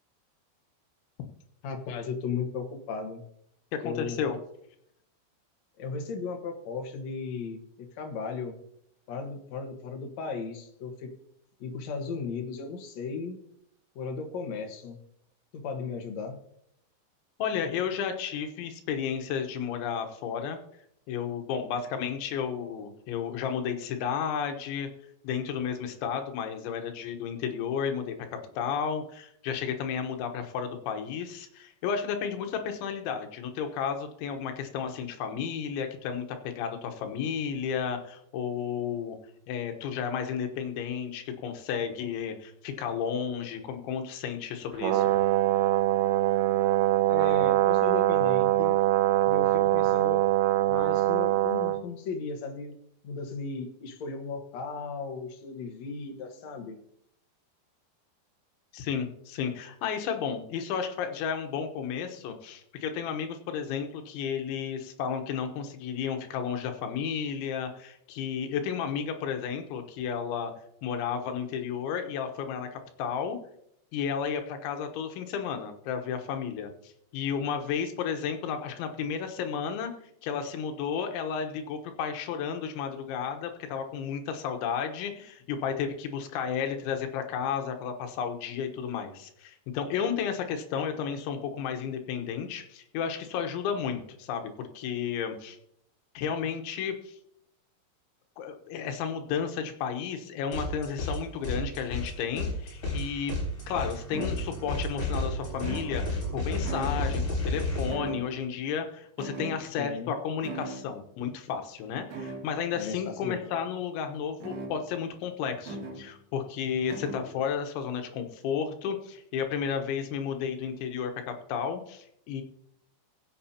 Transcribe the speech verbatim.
Rapaz, eu estou muito preocupado. O que aconteceu? Eu, eu recebi uma proposta de, de trabalho fora do, fora do, fora do país. Eu fico ir para os Estados Unidos. Eu não sei por onde eu começo. Tu pode me ajudar? Olha, eu já tive experiências de morar fora. Eu, bom, basicamente eu, eu já mudei de cidade, dentro do mesmo estado, mas eu era de, do interior e mudei para a capital. Já cheguei também a mudar para fora do país. Eu acho que depende muito da personalidade. No teu caso, tem alguma questão assim de família, que tu é muito apegado à tua família, ou é, tu já é mais independente, que consegue ficar longe? Como, como tu sente sobre isso? É, eu sou independente e eu fico pensando, mas como, como, como seria, sabe? Mudança de escolher um local, estilo de vida, sabe? Sim, sim. Ah, isso é bom. Isso eu acho que fa- já é um bom começo, porque eu tenho amigos, por exemplo, que eles falam que não conseguiriam ficar longe da família, que eu tenho uma amiga, por exemplo, que ela morava no interior e ela foi morar na capital e ela ia para casa todo fim de semana para ver a família. E uma vez, por exemplo, na- acho que na primeira semana que ela se mudou, ela ligou pro pai chorando de madrugada porque estava com muita saudade e o pai teve que buscar ela e trazer para casa para ela passar o dia e tudo mais. Então, eu não tenho essa questão, eu também sou um pouco mais independente. Eu acho que isso ajuda muito, sabe? Porque realmente essa mudança de país é uma transição muito grande que a gente tem e, claro, você tem um suporte emocional da sua família por mensagem, por telefone. Hoje em dia você tem acesso à Sim, comunicação muito fácil, né? Mas ainda é assim, fácil. começar num lugar novo pode ser muito complexo, porque você está fora da sua zona de conforto. Eu, a primeira vez, me mudei do interior para a capital. E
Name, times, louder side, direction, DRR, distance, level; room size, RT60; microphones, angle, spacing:
voice 1, 1.6-3.2 3.8-4.2 5.8-7.6 7.9-8.6 9.1-11.1 11.6-13.4 14.0-15.0 15.6-16.4 47.1-48.8 49.2-50.2 50.7-52.8 53.0-56.8 109.8-110.1 112.7-113.5, left 4 dB, 65° left, 3 dB, 1.7 m, -36 dB
voice 2, 3.9-4.4 17.4-20.6 21.1-24.9 25.2-28.2 28.6-39.2 39.5-45.1 58.7-70.5 70.8-73.4 73.9-79.9 80.2-95.6 96.2-97.2 98.4-103.3 103.7-122.4, left 7 dB, 80° left, 5 dB, 3.5 m, -32 dB
Brass instrument, 44.8-51.8, right 14 dB, 85° right, 2.3 m, -23 dB
sound 1, 100.5-101.2 101.4-107.9, left 2 dB, 40° left, 5.2 m, -32 dB
sound 2, 104.1-104.8 105.6-106.3 106.6-107.4 107.9-108.7 109.2-110.0 110.4-110.9 112.1-112.7 114.4-115.1 115.7-116.2 116.9-117.5, right 3 dB, 65° right, 4.0 m, -40 dB
21.5 x 8.1 x 2.9 m, 0.74 s
omnidirectional pair, 5.3 m